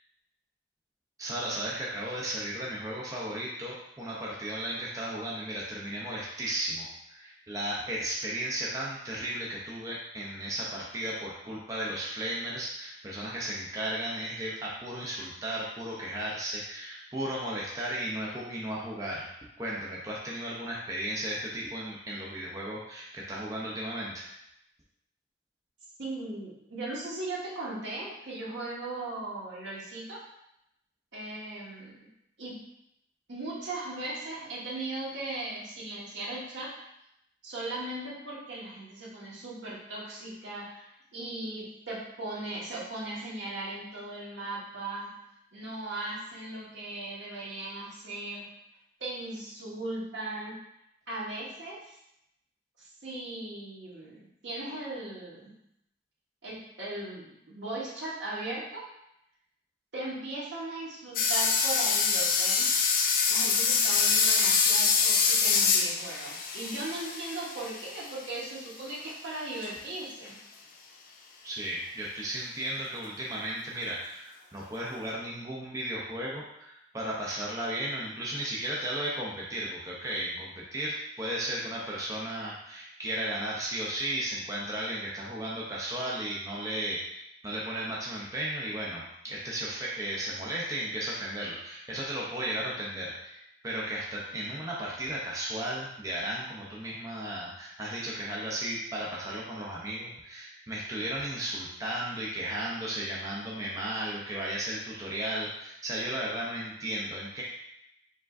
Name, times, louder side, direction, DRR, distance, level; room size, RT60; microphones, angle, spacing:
voice 1, 1.2-24.3 71.4-87.0 87.4-107.4, right 1 dB, 20° right, -5 dB, 0.5 m, -35 dB
voice 2, 26.0-30.2 31.1-32.1 32.4-32.6 33.3-36.7 37.4-45.1 45.5-48.5 49.0-50.6 51.1-52.0 52.8-55.5 56.4-58.9 59.9-62.7 63.3-70.4, right 2 dB, 75° right, -6 dB, 1.4 m, -38 dB
sound 1, 61.2-68.1 69.6-69.7, left 5 dB, 45° left, 0.4 m, -25 dB
4.6 x 3.5 x 2.5 m, 0.81 s
head